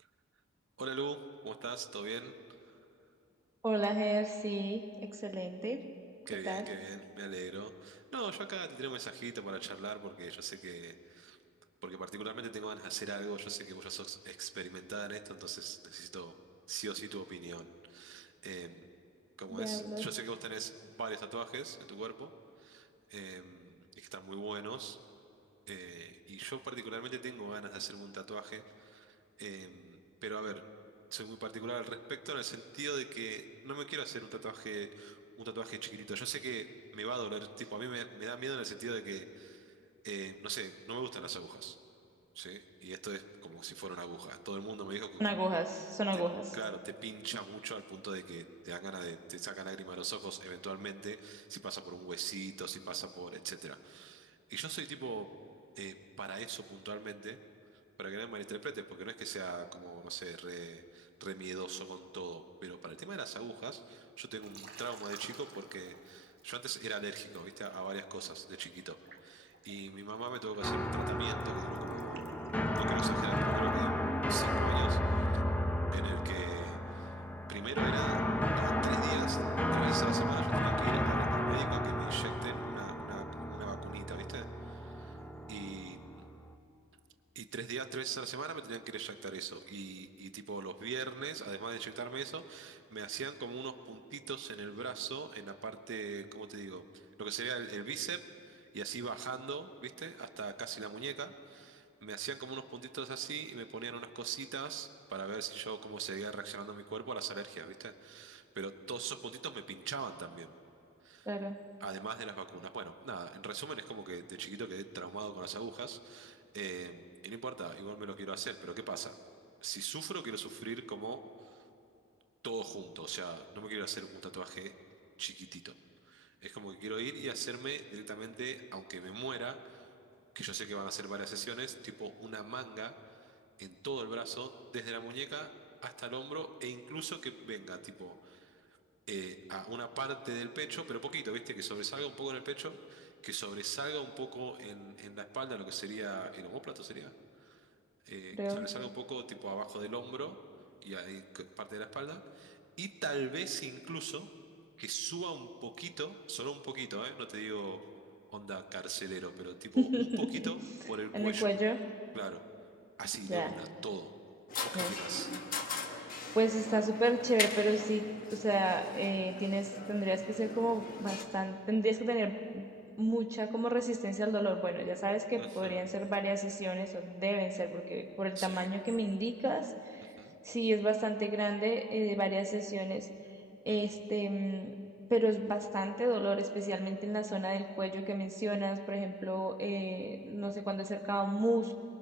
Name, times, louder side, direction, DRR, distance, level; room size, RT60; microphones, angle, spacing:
voice 1, 0.8-1.2 1.4-2.3 6.3-11.4 11.8-16.3 16.7-18.9 19.4-20.7 21.0-22.3 22.6-25.0 25.7-30.6 31.1-36.7 36.9-39.7 40.0-41.8 42.3-45.4 46.1-46.2 46.5-55.3 55.8-57.4 58.0-69.0 69.2-72.3 72.7-73.9 74.3-75.4 75.9-78.2 78.6-79.4 79.7-85.2 85.5-86.2 87.3-98.2 98.4-110.5 111.0-111.3 111.8-119.2 119.6-121.6 122.4-124.7 125.2-125.7 126.1-129.9 130.4-133.3 133.6-135.5 135.8-138.5 139.1-147.1 147.4-147.6 148.1-150.4 150.8-154.3 154.8-157.8 158.3-160.6 160.9-161.5 162.1-162.4 163.0-164.1 164.6-165.3 175.4-175.8 178.4-178.7 180.2-180.4 183.7-183.9, right 5 dB, 70° right, 9 dB, 0.8 m, -41 dB
voice 2, 3.6-4.8 5.2-5.8 6.4-6.7 19.5-20.0 45.2-46.4 111.3-111.6 148.3-148.6 159.8-160.3 161.1-161.8 163.2-163.5 164.7-165.0 166.0-166.1 166.3-168.0 168.3-172.6 173.0-180.1 180.4-183.1 183.7-184.7 185.1-191.8, right 1 dB, 15° right, 4 dB, 1.0 m, -32 dB
Liquid, 64.4-66.4 66.9-73.9, right 4 dB, 50° right, 1.6 m, -53 dB
sound 1, 70.6-86.5, left 1 dB, 10° left, 0.7 m, -33 dB
sound 2, 164.5-171.2, left 4 dB, 45° left, 1.3 m, -40 dB
23.0 x 21.5 x 5.7 m, 2.7 s
head